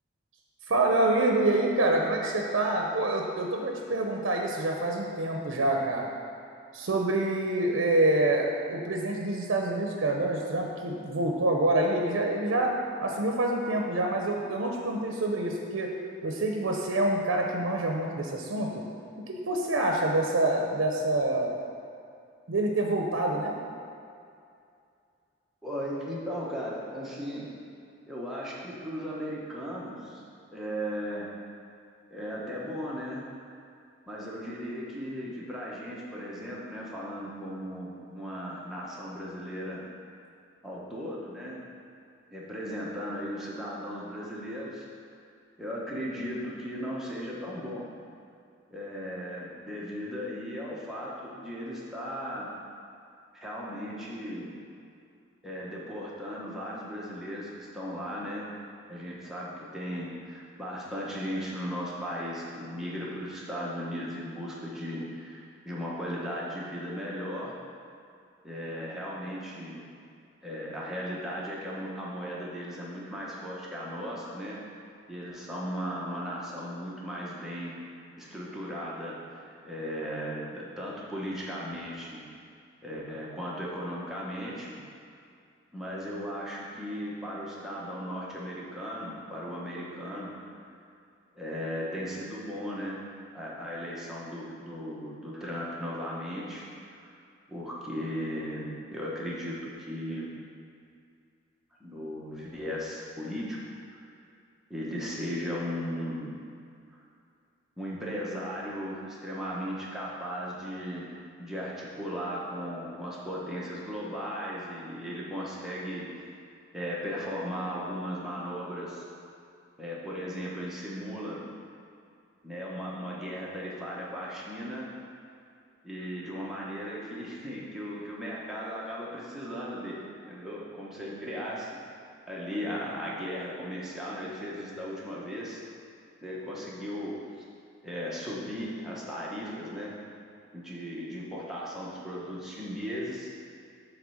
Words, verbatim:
Fala, meu amigo, e aí, cara, como é que você tá? Pô, eu, eu tô pra te perguntar isso já faz um tempo já, cara, sobre é, o presidente dos Estados Unidos, cara, Donald Trump, que voltou agora aí, ele já, ele já assumiu faz um tempo já, mas eu, eu não te perguntei sobre isso, porque eu sei que você é um cara que manja muito desse assunto. O que que você acha dessa, dessa, dele ter voltado, né? Ó, e- Então, cara, assim, eu acho que para os americanos é, é até bom, né? Mas eu diria que, que para a gente, por exemplo, né, falando como uma nação brasileira ao todo, né, representando aí os cidadãos brasileiros, eu acredito que não seja tão bom, é, devido aí ao fato de ele estar realmente é, deportando vários brasileiros que estão lá, né? A gente sabe que tem bastante gente no nosso país que migra para os Estados Unidos em busca de, de uma qualidade de vida melhor. É, realmente, é, a realidade é que a, mo- a moeda deles é muito mais forte que a nossa, né? E eles são uma, uma nação muito mais bem estruturada, é, tanto politicamente, é, quanto economicamente. Mas eu acho que para o cidadão norte-americano, para o americano, é, tem sido bom, né? A, a eleição do, do, do Trump novamente, porque eu acredito que no viés político ele seja um, um empresário extremamente capaz de, de articular com, com as potências globais e ele consegue é, performar algumas manobras. É, por exemplo, ele simula, né, uma, uma guerra tarifária com a China e de uma maneira que, que, o, que o mercado acaba precisando dele, entendeu? Como se ele criasse ali a, a guerra comercial, né? Ele fez isso da última vez, ele conseguiu é, subir as tarifas, né, de, de importação dos produtos chineses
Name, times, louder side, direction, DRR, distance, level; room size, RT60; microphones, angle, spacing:
voice 1, 0.7-6.1 6.7-12.7 13.0-15.9 16.2-18.7 19.3-21.6 22.5-23.5, right 2 dB, 85° right, 1 dB, 0.6 m, -26 dB
voice 2, 25.6-27.5 28.1-30.2 30.5-31.3 32.1-33.2 34.1-39.9 40.6-41.6 42.3-44.8 45.6-47.9 48.7-52.5 53.3-54.5 55.4-58.5 58.9-67.5 68.4-69.9 70.4-74.6 75.1-77.7 78.2-82.2 82.8-84.8 85.7-90.3 91.3-93.0 93.3-96.7 97.5-100.3 101.8-103.6 103.9-104.1 104.7-106.3 107.8-116.2 116.7-119.0 119.8-121.4 122.4-124.9 125.8-131.8 132.3-135.6 136.2-137.2 137.8-139.9 140.5-143.3, equal, ahead, -6 dB, 1.0 m, -36 dB
7.4 x 3.2 x 6.3 m, 2.4 s
head